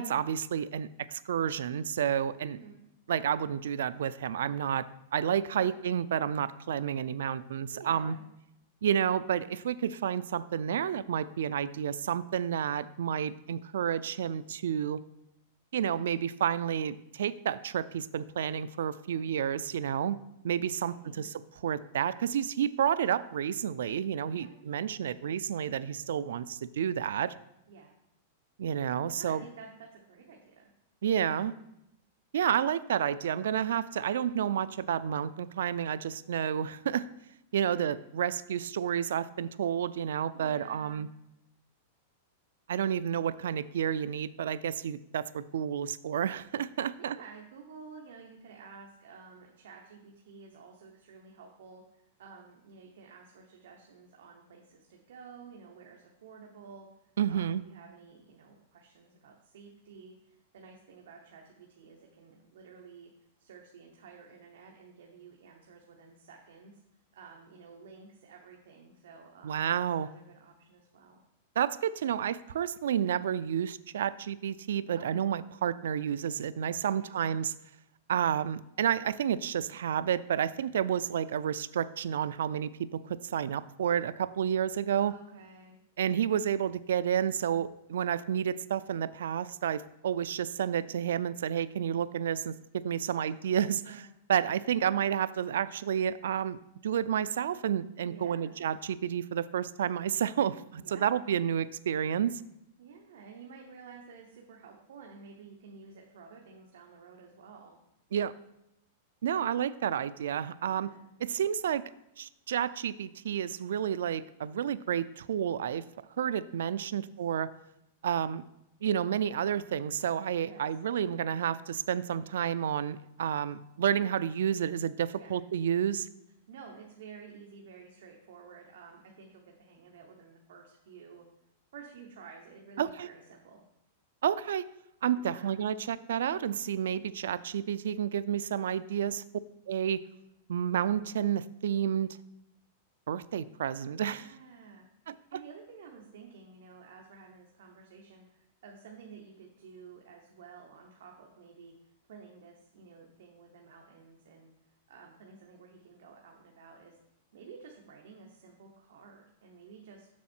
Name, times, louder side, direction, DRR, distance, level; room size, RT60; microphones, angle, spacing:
voice 1, 0.0-2.6 3.1-4.9 5.1-8.1 8.8-15.0 15.7-20.2 20.4-21.3 21.6-27.3 28.6-29.4 31.0-31.5 32.3-37.1 37.5-41.1 42.7-47.2 57.2-57.6 69.4-70.1 71.6-77.5 78.1-85.1 86.0-94.0 94.3-102.4 108.1-108.3 109.2-110.9 111.2-111.8 112.2-115.8 116.2-117.5 118.0-118.4 118.8-126.1 132.8-133.1 134.2-134.7 135.0-139.2 139.7-140.0 140.5-142.2 143.1-144.3 145.1-145.2, right 9 dB, 85° right, 17 dB, 0.3 m, -30 dB
voice 2, 2.4-2.8 5.6-5.8 7.7-8.2 19.1-19.4 20.8-21.3 24.3-24.5 27.7-27.9 29.2-30.7 37.7-37.8 40.3-41.0 47.0-56.9 57.3-63.1 63.4-66.8 67.1-71.2 74.9-75.2 76.9-77.1 85.0-85.8 93.8-94.1 98.1-98.5 100.8-101.0 102.8-107.8 110.6-111.1 116.9-117.1 120.4-120.6 125.1-125.3 126.5-131.3 131.7-133.6 135.1-135.6 139.0-139.2 144.0-151.7 152.1-154.5 154.9-157.0 157.3-160.1, right 5 dB, 65° right, 1 dB, 1.0 m, -51 dB
7.2 x 6.4 x 4.4 m, 0.84 s
supercardioid pair, 180°, 0 cm